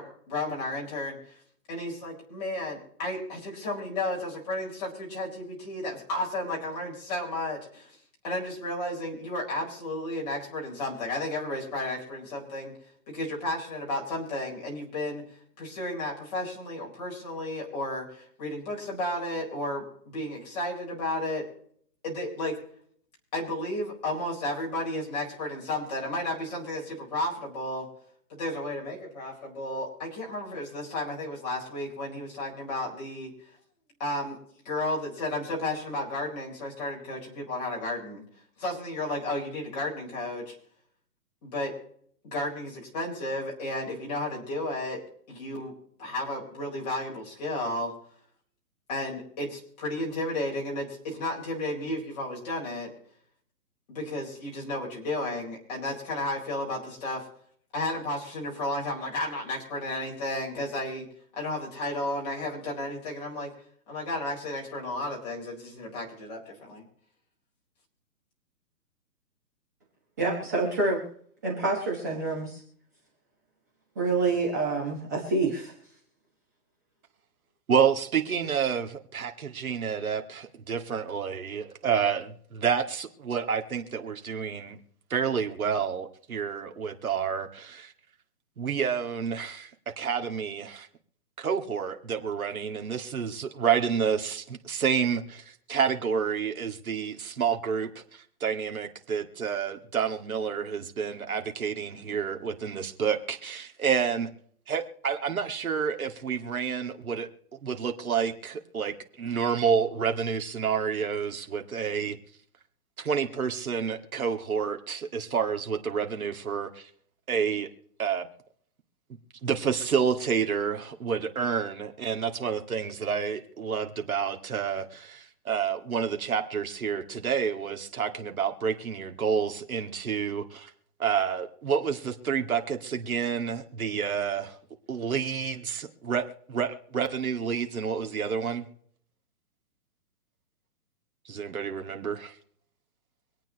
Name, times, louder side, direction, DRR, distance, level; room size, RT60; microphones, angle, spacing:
voice 1, 0.0-1.4 1.7-7.9 8.2-12.7 13.1-15.2 15.6-21.4 22.0-22.6 23.3-27.9 28.3-33.3 34.0-34.4 34.6-38.2 38.6-40.5 41.4-41.7 42.2-45.0 45.3-45.7 46.0-47.9 48.9-52.9 53.9-57.3 57.7-61.1 61.4-63.5 63.9-66.8, left 1 dB, 25° left, -3 dB, 4.4 m, -33 dB
voice 2, 70.2-71.0 71.4-72.6 74.0-75.7, right 3 dB, 10° right, -4 dB, 1.1 m, -27 dB
voice 3, 77.7-84.8 85.1-87.9 88.6-89.7 90.0-90.9 91.4-95.4 95.7-98.0 98.4-104.3 104.7-107.3 107.6-112.2 113.0-116.9 117.3-117.7 118.0-118.3 119.4-130.7 131.0-134.6 134.9-138.7 141.3-142.3, right 7 dB, 65° right, 5 dB, 2.1 m, -29 dB
25.5 x 8.9 x 3.0 m, 0.62 s
hypercardioid pair, 180°, 47 cm